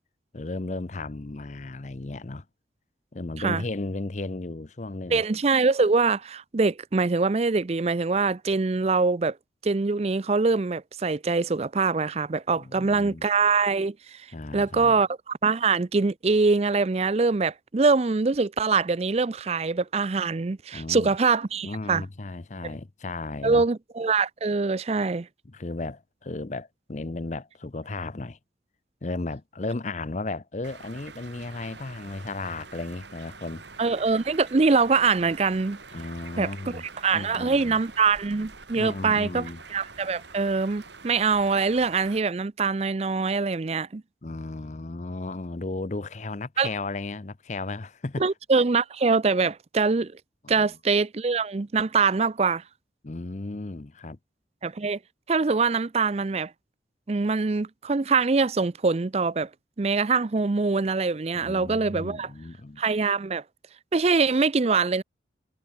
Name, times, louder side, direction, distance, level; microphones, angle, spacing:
voice 1, 0.3-2.4 3.1-5.2 12.6-13.3 14.3-15.0 20.7-21.1 21.6-23.6 25.5-28.4 29.0-33.6 35.9-36.9 37.1-37.8 38.7-39.6 44.2-48.2 50.4-50.7 53.0-54.2 61.3-62.8, left 2 dB, 40° left, 0.7 m, -35 dB
voice 2, 5.1-9.4 9.6-14.3 14.5-22.0 23.4-25.3 33.8-35.8 36.4-44.0 46.6-46.7 48.2-50.1 50.5-52.6 54.6-55.0 55.3-56.5 57.1-59.5 59.8-62.3 62.8-63.4 63.9-65.0, right 4 dB, 35° right, 0.5 m, -24 dB
sound 1, 30.6-42.2, right 4 dB, 75° right, 3.7 m, -46 dB
head